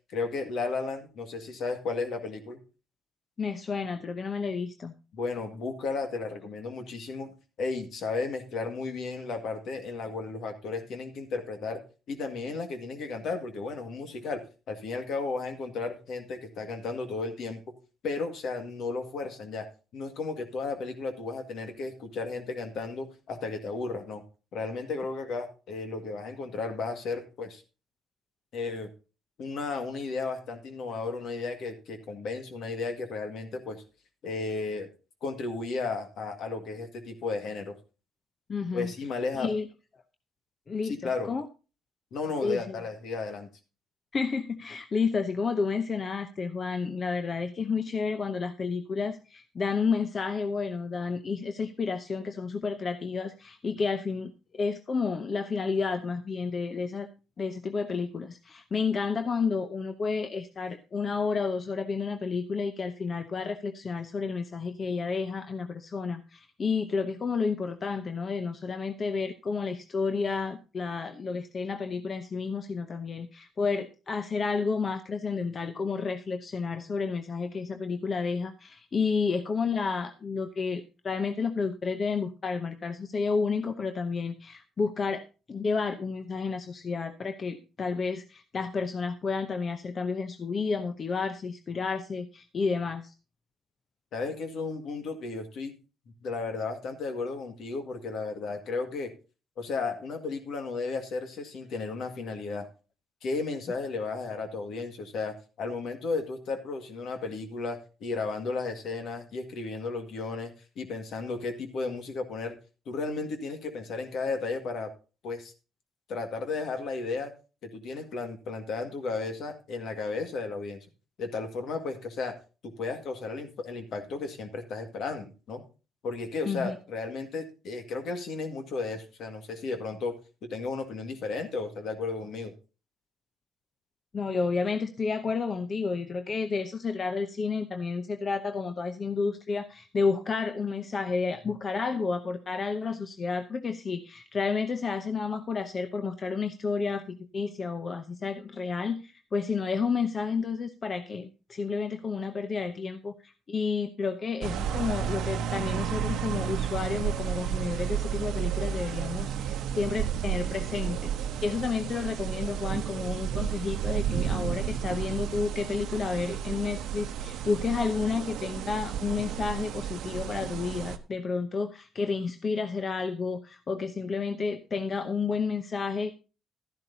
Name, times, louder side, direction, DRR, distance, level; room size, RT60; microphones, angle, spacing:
voice 1, 0.1-2.6 5.1-7.3 7.6-11.8 12.1-14.4 14.7-17.6 18.0-19.7 19.9-24.2 24.5-27.6 28.5-28.9 29.4-33.8 34.2-34.9 35.2-37.8 38.7-39.5 40.8-41.3 42.1-43.5 94.1-95.7 96.2-99.1 99.6-102.7 103.2-112.6 112.9-114.9 115.2-115.5 116.1-117.3 117.6-120.8 121.2-122.4 122.8-125.6 126.0-130.2 130.4-132.5, left 4 dB, 70° left, 6 dB, 1.9 m, -34 dB
voice 2, 3.4-4.9 38.5-38.9 39.4-39.7 40.7-41.5 42.4-42.8 44.1-57.1 57.4-85.2 85.5-93.1 126.5-126.8 134.1-161.1 161.4-176.1, left 5 dB, 40° left, 8 dB, 0.8 m, -31 dB
sound 1, 154.4-171.0, right 8 dB, 75° right, 0.8 m, -32 dB
12.5 x 10.5 x 2.8 m, 0.33 s
supercardioid pair, 75°, 0 cm